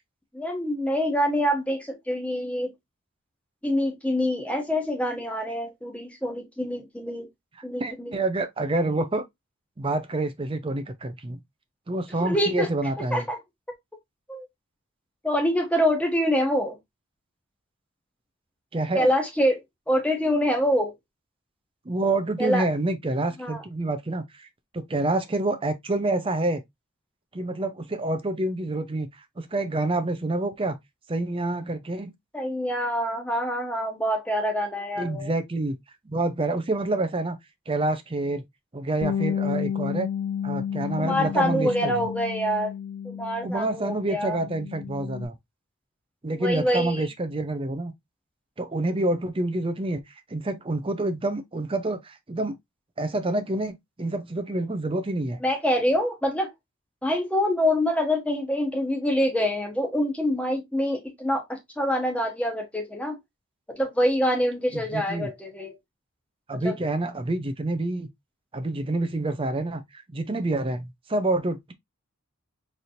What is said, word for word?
यार नए गाने आप देख सकते हो, ये ये किनी किनी, ऐसे ऐसे गाने आ रहे हैं, पूरी सोनी किनी किनी किनी किनी। अगर अगर वो बात करें स्पेशली टोनी कक्कर की, तो वो सॉन्ग्स ही ऐसे बनाता है। टोनी कक्कर ऑटो ट्यून है वो। क्या है? कैलाश खेर ऑटो ट्यून है वो। वो ऑटो ट्यून है नहीं, कैलाश खेर हाँ। की बात की ना, तो कैलाश खेर वो एक्चुअल में ऐसा है कि मतलब उसे ऑटो ट्यून की जरूरत नहीं है। उसका एक गाना आपने सुना, वो क्या सैया करके, सैया, हाँ हाँ हाँ, बहुत प्यारा गाना है यार। एग्जैक्टली exactly, बहुत प्यारा। उसे मतलब ऐसा है ना, कैलाश खेर हो गया या फिर अ, एक और है अ, क्या नाम है, कुमार लता सानू मंगेशकर वगैरह जी। हो गए यार, कुमार कुमार सानू हो सानू भी अच्छा गया। गाता है इनफैक्ट बहुत ज्यादा। लेकिन वही लता वही। मंगेशकर जी अगर देखो ना, तो उन्हें भी ऑटो ट्यून की जरूरत नहीं है। इनफैक्ट उनको तो एकदम, उनका तो एकदम ऐसा था ना कि उन्हें इन सब चीजों की बिल्कुल जरूरत ही नहीं है। मैं कह रही हूँ मतलब, भाई वो नॉर्मल अगर कहीं पे इंटरव्यू के लिए गए हैं, वो उनके माइक में इतना अच्छा गाना गा दिया करते थे ना, मतलब वही गाने उनके चल जाया एग्जैक्टली। करते थे। अभी मतलब क्या है ना, अभी जितने भी अभी जितने भी सिंगर्स आ रहे हैं ना, जितने भी आ रहे हैं सब ऑटो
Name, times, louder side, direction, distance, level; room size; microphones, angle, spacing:
voice 1, 0.3-2.7 3.6-7.3 7.6-8.2 12.2-12.7 13.1-13.4 14.3-14.5 15.2-16.8 18.9-19.6 19.9-20.9 22.4-22.6 23.4-23.6 32.3-35.3 41.0-42.7 43.0-44.4 46.4-47.1 55.4-56.5 57.0-63.2 63.7-65.7 66.6-66.7, equal, 5° left, 1.0 m, -25 dB
voice 2, 7.8-9.3 9.8-11.4 11.9-13.2 18.7-19.1 21.9-24.5 24.7-26.6 27.3-29.1 29.4-30.8 31.1-32.1 35.0-35.8 36.1-37.4 37.7-38.4 38.7-40.1 40.4-42.1 43.4-45.4 46.2-47.9 48.6-50.0 50.3-52.6 53.0-55.4 64.7-65.3 66.5-68.1 68.5-71.7, right 2 dB, 25° right, 0.5 m, -27 dB
Bass guitar, 39.0-43.7 44.0-45.3, left 8 dB, 70° left, 0.4 m, -31 dB
4.3 x 3.3 x 2.5 m
head